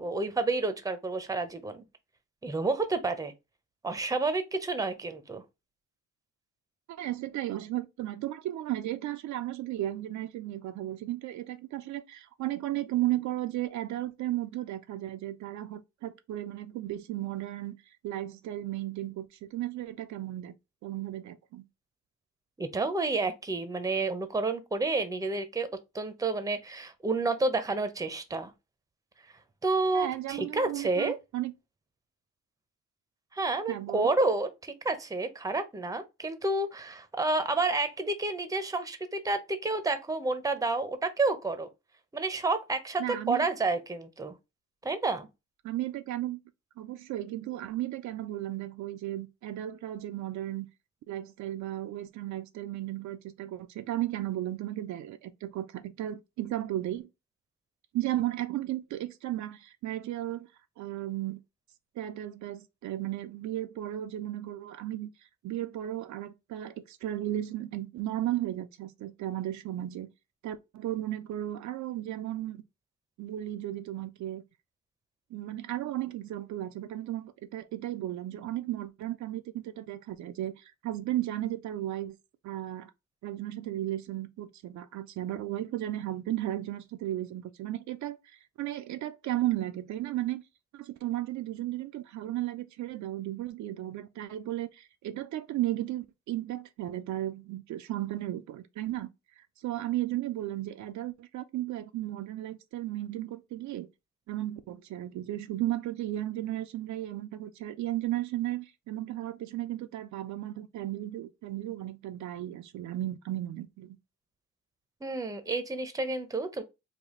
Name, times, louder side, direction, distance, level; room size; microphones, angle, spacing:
voice 1, 0.0-1.8 2.4-3.3 3.8-5.4 22.6-25.7 25.9-28.5 29.6-31.2 33.3-41.7 42.1-44.3 44.8-45.3 115.0-116.6, right 3 dB, 10° right, 0.6 m, -30 dB
voice 2, 6.9-17.8 18.0-20.6 20.8-21.6 29.9-31.5 33.7-34.1 43.0-43.5 45.6-46.4 46.8-50.7 51.1-57.1 57.9-60.5 60.8-61.4 62.0-65.1 65.4-70.1 70.4-72.6 73.2-74.4 75.3-82.2 82.4-82.9 83.2-90.4 90.7-99.1 99.4-103.9 104.3-114.0, right 14 dB, 70° right, 0.5 m, -34 dB
3.4 x 2.4 x 3.6 m
cardioid pair, 90°, 30 cm